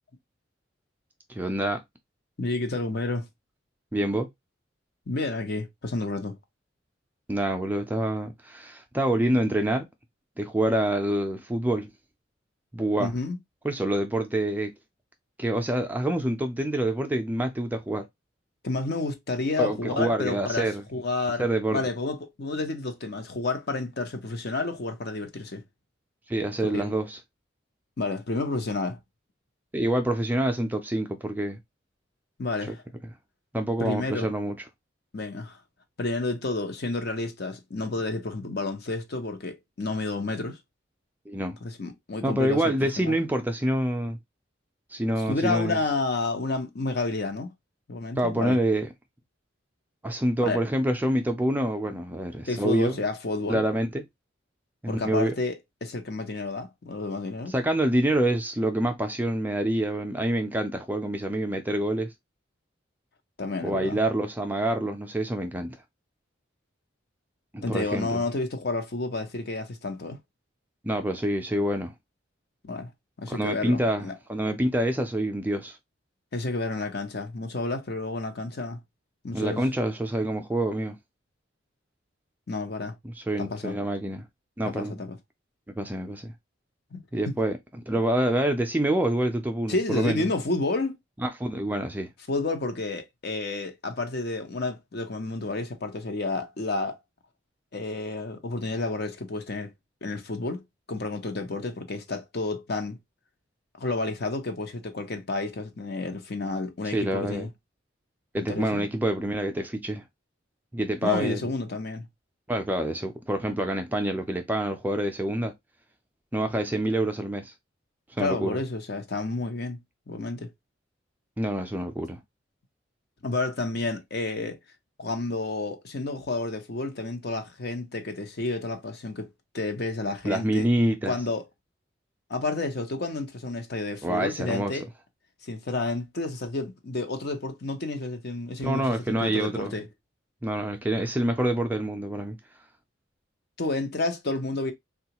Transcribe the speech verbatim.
¿Qué onda? ¿Y qué tal, compañero? ¿Bien vos? Bien, aquí, pasando el rato. Nada, boludo, estaba, estaba volviendo a entrenar de jugar al fútbol. Buah. Ujú. ¿Cuáles son los deportes que, o sea, hagamos un top ten de los deportes que más te gusta jugar? ¿Qué más me gustaría O que jugar, jugar, que pero para hacer, hacer jugar... deporte. Vale, podemos, podemos decir dos temas. ¿Jugar para intentarse profesional o jugar para divertirse? Sí, hacer las Porque, dos. vale, primero profesional. Igual profesional es un top cinco porque Vale, yo creo que tampoco vamos a primero, flashearlo mucho. venga. Primero de todo, siendo realistas, no podría decir, por ejemplo, baloncesto porque no mido dos metros. Y no. Entonces, m- muy No, pero complicado ser igual, decir no profesional. importa, si no, si Si no, si tuviera no, una, una mega habilidad, ¿no? Igualmente, claro, vale. ponerle asunto, por Vale, ejemplo, yo mi top uno bueno, a ver, de es fútbol obvio, sea fútbol. claramente. Es Porque muy obvio. aparte es el que más dinero da, uno de los más dinero. Sacando el dinero es lo que más pasión me daría. A mí me encanta jugar con mis amigos y meter goles. También, O es verdad. bailarlos, amagarlos, no sé, eso me encanta. Te Por digo, no, ejemplo. no te he visto jugar al fútbol para decir que haces tanto, ¿eh? No, pero soy, soy bueno. Vale, eso hay Cuando que me verlo. En pinta, la- cuando me pinta esa, soy un dios. Eso hay que verlo en la cancha. Mucho hablas, pero luego en la cancha no En la sabes. concha yo sé cómo juego, amigo. No, para. Soy, Te ha un- soy una pasado. máquina. Te No, ha pasado, perdón. te ha pasado. Me pasé, me pasé. Y después. Pero a ver, a ver, decime vos, igual es tu top Sí, uno, te por lo estoy menos. diciendo fútbol. Ah, fútbol, bueno, sí. Fútbol porque eh, aparte de una de como me puntualis, aparte sería la eh, oportunidades laborales que puedes tener en el fútbol, comprar con otros deportes, porque está todo tan globalizado que puedes irte a cualquier país que vas a tener al final un Sí, la equipo que verdad que. te Que te, bueno, un interese. equipo de primera que te fiche. Y que te No, y de pague. segundo también. Bueno, claro, de seg- por ejemplo, acá en España lo que les pagan a los jugadores de segunda no baja de cien mil euros al mes. Es una Claro, por locura. eso, o sea, está muy bien, igualmente. No, no, es una locura. Aparte también, eh, cuando siendo jugador de fútbol, también toda la gente que te sigue, toda la pasión que te ves a la Las gente. minitas. Cuando, aparte de eso, tú cuando entras a un estadio de Buah, fútbol, es hermoso. sinceramente, sinceramente, la sensación de otro deporte, no tienes la sensación, esa No, misma no, es que sensación no que hay otro otro. deporte. No, no, es que es el mejor deporte del mundo para mí. Tú entras, todo el mundo.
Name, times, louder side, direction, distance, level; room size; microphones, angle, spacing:
voice 1, 1.3-1.8 3.9-4.3 7.3-9.9 10.4-11.9 12.7-13.1 13.6-14.7 15.4-18.0 19.6-20.8 21.4-21.8 26.3-27.2 29.7-31.6 32.7-32.8 33.5-34.6 41.3-41.6 42.2-44.2 44.9-45.8 48.2-48.9 50.0-53.0 53.5-54.0 54.8-55.3 57.5-62.1 63.6-65.8 67.5-68.2 70.8-71.9 73.3-75.8 79.3-81.0 83.0-84.2 84.6-85.0 85.7-86.3 87.1-87.6 87.9-90.2 91.2-92.1 106.9-107.5 108.3-110.0 110.7-111.4 112.5-115.5 116.3-117.5 118.2-118.6 121.4-122.2 130.2-131.2 134.0-134.8 138.6-139.7 140.4-142.4, right 1 dB, 10° right, 0.4 m, -27 dB
voice 2, 2.4-3.3 5.1-6.4 13.0-13.4 18.6-21.4 21.7-25.6 26.7-26.9 28.0-29.0 32.4-32.8 33.8-34.3 35.1-35.6 36.0-40.6 41.6-43.2 45.3-47.5 47.9-48.6 50.4-50.6 52.5-53.6 54.9-55.6 55.8-57.5 63.4-64.0 67.6-70.2 72.6-72.9 73.2-74.1 76.3-78.8 79.2-79.6 82.5-83.0 83.4-83.8 84.6-85.2 86.9-87.0 87.3-87.4 89.7-91.0 92.3-97.0 97.7-99.7 100.0-100.6 100.9-103.0 103.8-107.5 108.3-108.8 111.0-112.1 118.2-119.8 120.1-120.5 123.2-124.6 125.0-129.3 129.5-130.7 131.1-131.4 132.3-134.8 135.4-139.9 143.6-144.7, left 2 dB, 55° left, 0.7 m, -30 dB
3.6 x 2.3 x 2.8 m
head